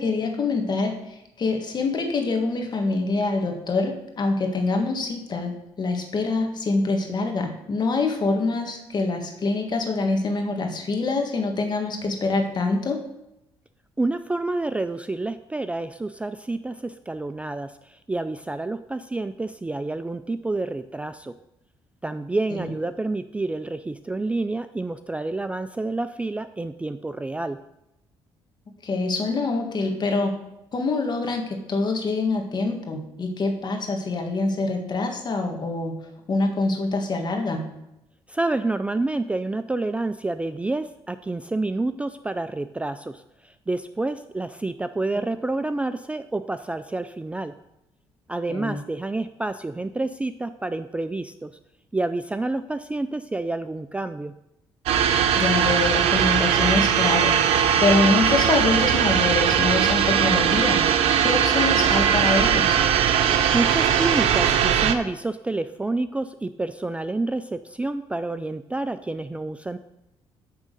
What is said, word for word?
Quería comentar que siempre que llevo a mi familia al doctor, aunque tengamos cita, la espera siempre es larga. No hay formas que las clínicas organicen mejor las filas y no tengamos que esperar tanto. Una forma de reducir la espera es usar citas escalonadas y avisar a los pacientes si hay algún tipo de retraso. También ayuda a permitir el registro en línea y mostrar el avance de la fila en tiempo real. Ok, suena útil, pero ¿cómo logran que todos lleguen a tiempo? ¿Y qué pasa si alguien se retrasa o, o una consulta se alarga? Sabes, normalmente hay una tolerancia de diez a quince minutos para retrasos. Después, la cita puede reprogramarse o pasarse al final. Además, Mm, dejan espacios entre citas para imprevistos y avisan a los pacientes si hay algún cambio. Ya veo, la comunicación es clave, pero muchos adultos mayores no usan tecnología. ¿Qué opciones hay para ellos? Muchas clínicas usan avisos telefónicos y personal en recepción para orientar a quienes no usan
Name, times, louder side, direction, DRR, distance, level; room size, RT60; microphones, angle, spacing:
voice 1, 0.0-13.0 22.5-22.7 28.8-30.3 30.7-35.9 36.3-37.6 48.5-48.8 55.3-60.8 61.2-62.8, left 3 dB, 45° left, 4 dB, 1.6 m, -25 dB
voice 2, 14.0-21.3 22.0-27.6 38.3-47.5 48.3-51.5 51.9-54.3 63.5-69.8, right 2 dB, 10° right, 11 dB, 0.3 m, -28 dB
sound 1, 54.9-64.9, right 8 dB, 75° right, 0.6 m, -20 dB
9.1 x 3.7 x 6.5 m, 0.86 s
supercardioid pair, 75°, 10 cm